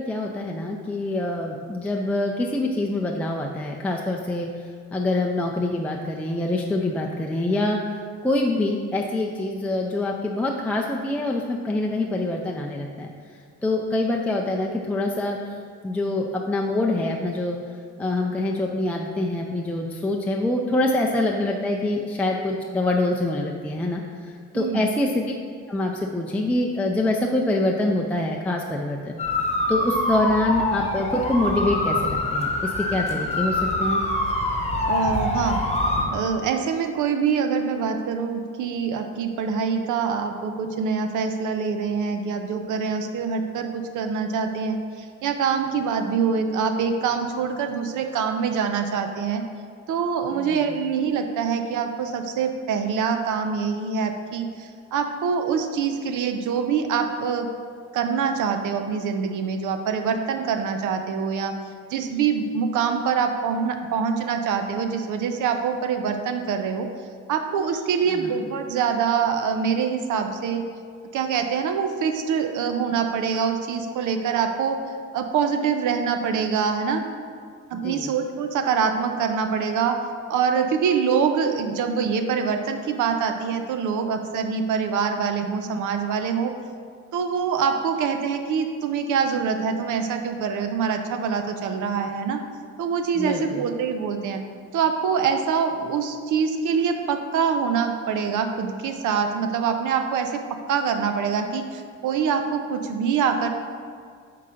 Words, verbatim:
क्या होता है ना कि अ, जब किसी भी चीज़ में बदलाव आता है, ख़ासतौर से अगर हम नौकरी की बात करें या रिश्तों की बात करें या कोई भी ऐसी एक चीज़ जो आपकी बहुत ख़ास होती है और उसमें कहीं न कहीं परिवर्तन आने लगता है। तो कई बार क्या होता है ना कि थोड़ा-सा जो अपना मोड है, अपना जो अ, हम कहें जो अपनी आदतें हैं, अपनी जो सोच है, वो थोड़ा-सा ऐसा लगने लगता है कि शायद कुछ डवाडोल सी होने लगती है, है ना? तो ऐसी स्थिति में हम आपसे पूछें कि अ, जब ऐसा कोई परिवर्तन होता है, ख़ास परिवर्तन, तो उस दौरान आप खुद को मोटिवेट कैसे रखते हैं? इसके क्या तरीके हो सकते हैं? अ, हाँ। अ, ऐसे में कोई भी अगर मैं बात करूँ कि आपकी पढ़ाई का आप कुछ नया फ़ैसला ले रहे हैं कि आप जो कर रहे हैं उसके हटकर कुछ करना चाहते हैं या काम की बात भी हो, एक आप एक काम छोड़कर दूसरे काम में जाना चाहते हैं, तो मुझे य यही लगता है कि आपको सबसे पहला काम यही है कि आपको उस चीज़ के लिए जो भी आप अ, करना चाहते हो अपनी ज़िंदगी में, जो आप परिवर्तन करना चाहते हो या जिस भी मुकाम पर आप पहुँना पहुँचना चाहते हो, जिस वज़ह से आप वो परिवर्तन कर रहे हो, आपको उसके लिए हाँ, बहुत ज़्यादा अ, मेरे हिसाब से क्या कहते हैं ना वो फ़िक्स्ड अ, होना पड़ेगा उस चीज़ को लेकर आपको अ, पॉज़िटिव रहना पड़ेगा, है ना? जी। अपनी सोच को सकारात्मक करना पड़ेगा और क्योंकि लोग जब ये परिवर्तन की बात आती है, तो लोग अक्सर ही परिवार वाले हों, समाज वाले हों, तो वो आपको कहते हैं कि तुम्हें क्या ज़रूरत है? तुम ऐसा क्यों कर रहे हो? तुम्हारा अच्छा-भला तो चल रहा है, है ना? तो वो चीज़ ऐसे बिल्कुल। बोलते ही बोलते हैं। तो आपको ऐसा उस चीज़ के लिए पक्का होना पड़ेगा खुद के साथ मतलब अपने आप को ऐसे पक्का करना पड़ेगा कि कोई आपको कुछ भी आकर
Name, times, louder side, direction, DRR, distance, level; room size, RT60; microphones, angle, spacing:
voice 1, 0.0-4.5 4.9-7.8 8.2-13.1 13.6-15.4 15.8-17.6 18.0-25.2 25.7-29.2 29.7-34.0 50.4-50.6 68.1-68.4 77.7-78.2 93.2-93.7, left 2 dB, 5° left, -1 dB, 0.4 m, -25 dB
voice 2, 24.5-24.9 34.8-35.6 36.1-49.4 49.9-57.5 57.9-61.5 61.9-66.9 67.3-70.6 71.1-74.8 75.1-77.0 77.7-80.0 80.3-86.5 87.1-92.4 92.8-94.4 94.7-100.4 100.7-103.5, right 6 dB, 80° right, 6 dB, 0.6 m, -25 dB
sound 1, 29.2-36.0, left 1 dB, 20° left, 1.0 m, -25 dB
4.8 x 3.8 x 5.6 m, 2.1 s
cardioid pair, 90°, 30 cm